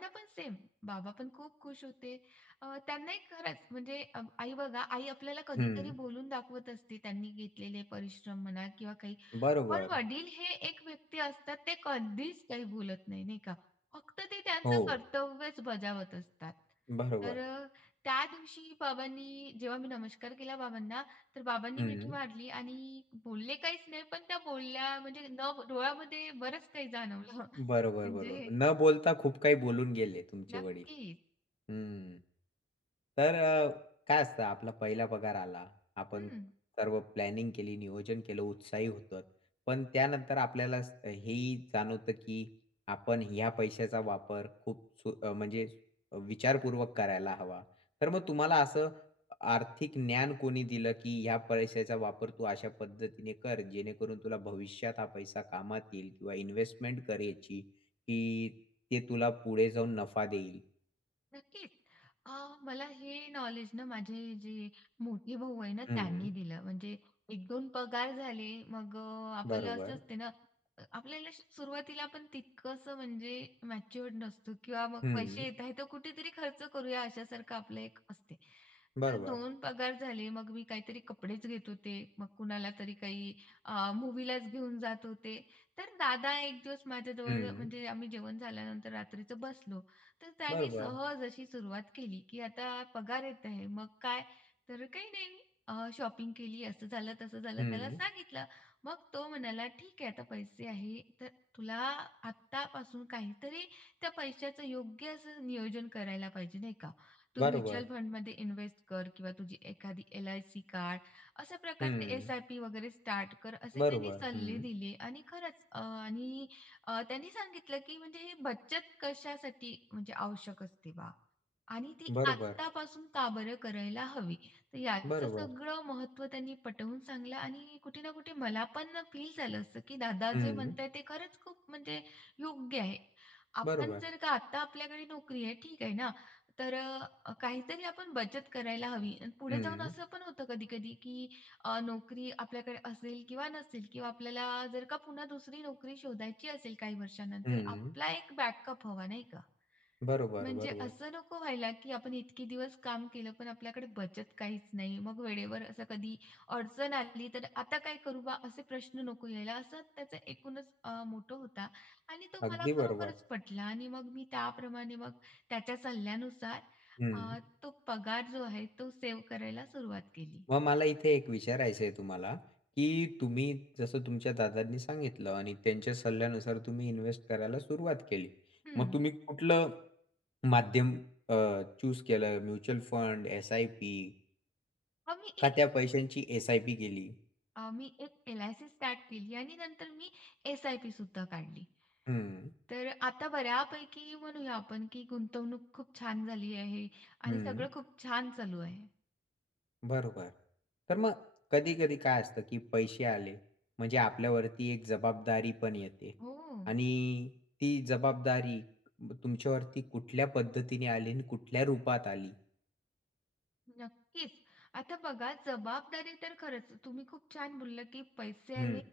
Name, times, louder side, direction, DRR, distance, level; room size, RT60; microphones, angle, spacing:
voice 1, 0.0-13.6 13.9-16.5 17.2-27.6 28.0-28.6 30.5-31.2 36.1-36.5 61.3-67.0 67.3-70.3 70.8-77.9 78.4-95.4 95.7-101.3 101.6-121.1 121.7-149.4 150.4-170.5 178.7-179.0 185.1-185.5 187.6-191.7 192.7-198.9 206.2-206.7 213.7-213.9 214.1-218.8, left 2 dB, 5° left, 1 dB, 0.6 m, -42 dB
voice 2, 5.6-5.9 9.3-9.9 14.6-14.9 16.9-17.4 21.8-22.2 27.6-30.8 31.7-32.2 33.2-33.8 34.1-35.7 36.0-36.3 36.8-39.2 39.7-42.5 42.9-44.8 45.0-45.7 46.1-47.6 48.0-49.0 49.4-57.6 58.1-58.5 58.9-60.6 65.9-66.3 69.4-69.9 75.0-75.5 79.0-79.3 87.3-87.7 90.5-90.9 97.6-98.0 107.4-107.8 111.8-112.3 113.7-114.6 122.1-122.5 125.0-125.5 130.3-130.7 133.6-134.0 139.5-139.9 147.4-147.9 150.0-150.9 162.4-163.1 167.0-167.4 170.5-172.4 172.8-178.3 178.7-179.8 180.4-181.0 181.3-184.1 185.4-187.1 192.1-192.5 197.3-197.7 199.8-200.3 200.9-201.2 201.5-203.4 203.8-206.1 206.7-207.3 207.6-208.6 209.0-212.3 218.6-218.8, left 2 dB, 30° left, 8 dB, 0.9 m, -34 dB
27.0 x 18.5 x 2.8 m, 0.63 s
head